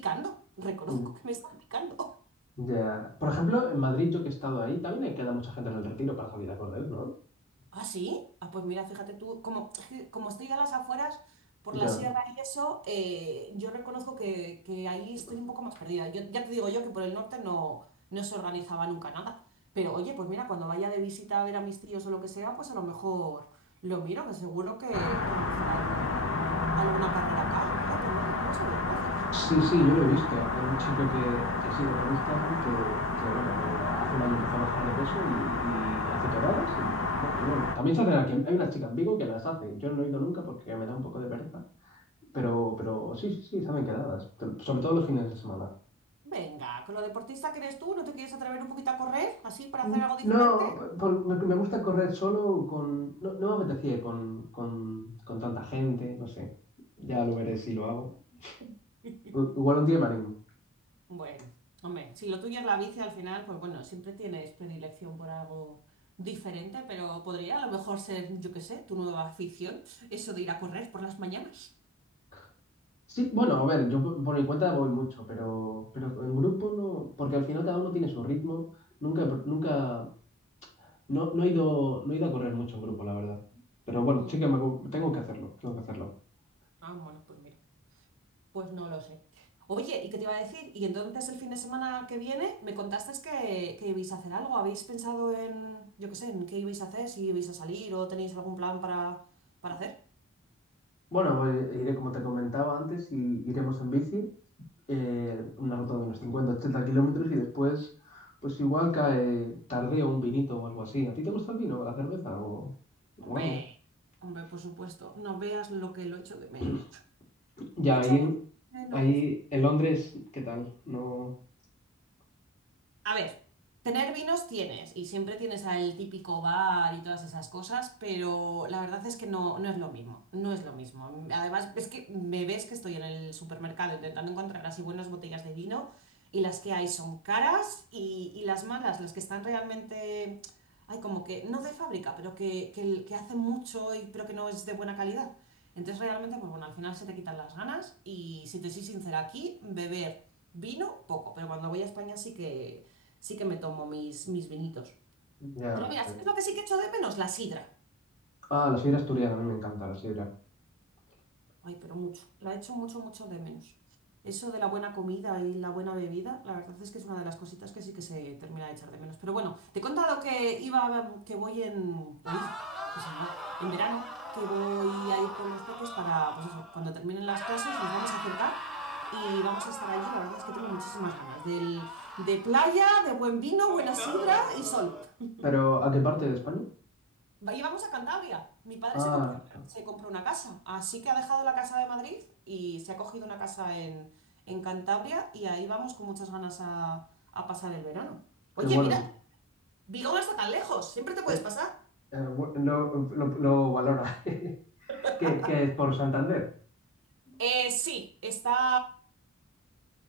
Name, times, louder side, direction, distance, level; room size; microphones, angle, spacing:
voice 1, 0.0-1.0 1.2-2.2 7.7-11.2 11.6-17.8 18.1-19.4 19.8-23.5 23.8-26.2 26.8-29.2 46.2-50.7 58.6-58.7 59.0-59.4 61.1-61.5 61.8-65.8 66.2-71.7 84.2-84.3 86.8-87.5 88.5-99.2 99.6-100.0 113.2-113.7 114.2-116.8 117.9-118.3 118.7-119.2 123.0-123.4 123.8-135.9 136.3-140.4 140.9-145.3 145.8-150.2 150.5-152.8 153.2-154.9 155.8-157.7 161.6-163.7 164.2-172.5 173.0-178.6 179.1-185.5 187.4-189.3 189.7-194.1 194.5-197.0 197.4-198.2 198.6-199.0 199.9-201.7 204.9-205.5 207.4-208.8, right 5 dB, 65° right, 0.6 m, -33 dB
voice 2, 2.6-7.1 11.7-12.0 29.3-41.6 42.3-45.7 49.8-56.5 57.0-58.1 58.4-58.5 59.3-60.3 72.3-72.4 73.1-78.6 79.0-80.1 81.1-83.4 83.9-86.1 101.1-104.3 104.9-112.7 113.3-113.6 116.6-116.8 117.8-118.3 118.9-121.3 155.4-155.9 158.5-160.3 185.4-186.6 188.9-189.4 198.6-199.0 202.1-204.5 205.2-206.4 207.3-207.4, left 1 dB, 35° left, 2.1 m, -29 dB
sound 1, 24.9-37.8, left 3 dB, 65° left, 0.7 m, -30 dB
sound 2, 172.3-176.9 177.2-183.1 183.6-185.1, equal, ahead, 0.6 m, -39 dB
6.1 x 4.9 x 3.2 m
head